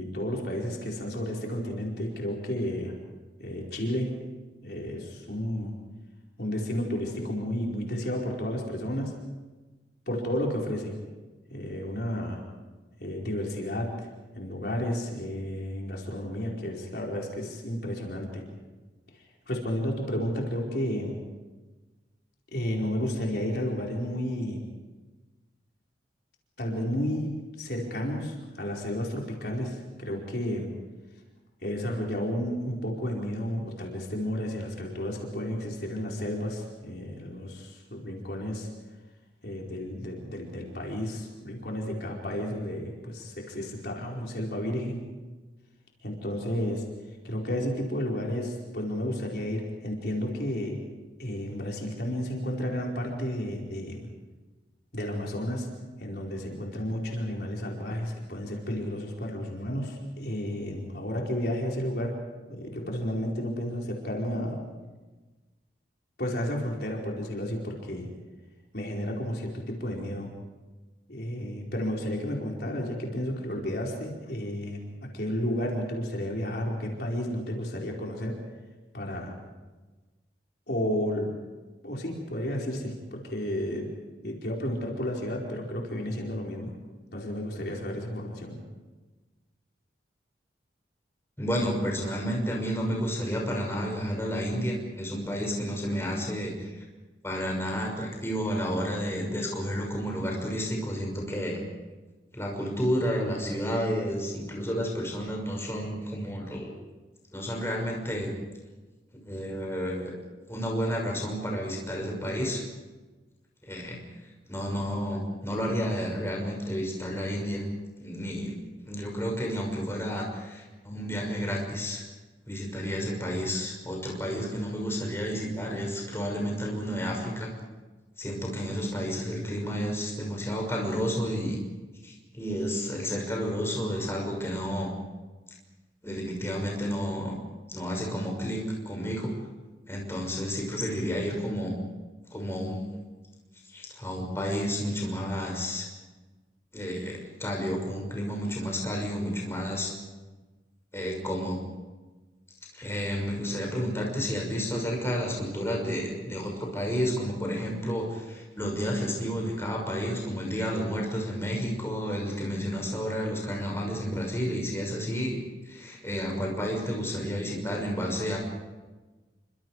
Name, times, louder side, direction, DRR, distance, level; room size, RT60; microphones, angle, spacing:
voice 1, 0.0-2.9 3.4-4.1 4.6-5.7 6.4-9.1 10.1-10.9 11.5-12.4 13.0-14.1 14.3-18.4 19.5-21.2 22.5-24.6 26.6-27.3 27.6-30.7 31.6-38.7 39.4-45.0 46.0-46.8 47.2-50.8 51.2-54.1 54.9-55.7 56.0-62.1 62.5-64.6 66.2-68.1 68.7-70.3 71.1-74.8 75.1-78.3 78.9-79.4 80.7-81.3 81.8-83.9 84.2-86.7 87.1-88.6, equal, 60° left, -1 dB, 4.7 m, -32 dB
voice 2, 91.4-96.8 97.2-101.6 102.3-106.7 107.3-108.3 109.1-110.2 110.5-112.6 113.6-114.0 114.5-117.6 118.0-118.6 118.9-122.0 122.5-127.5 128.2-131.6 132.0-134.9 136.0-137.3 137.7-139.3 139.9-141.8 142.3-142.8 143.6-145.9 146.7-149.9 150.9-151.6 152.7-165.4 165.7-168.4, equal, 15° left, -1 dB, 6.1 m, -31 dB
29.0 x 25.5 x 4.9 m, 1.2 s
head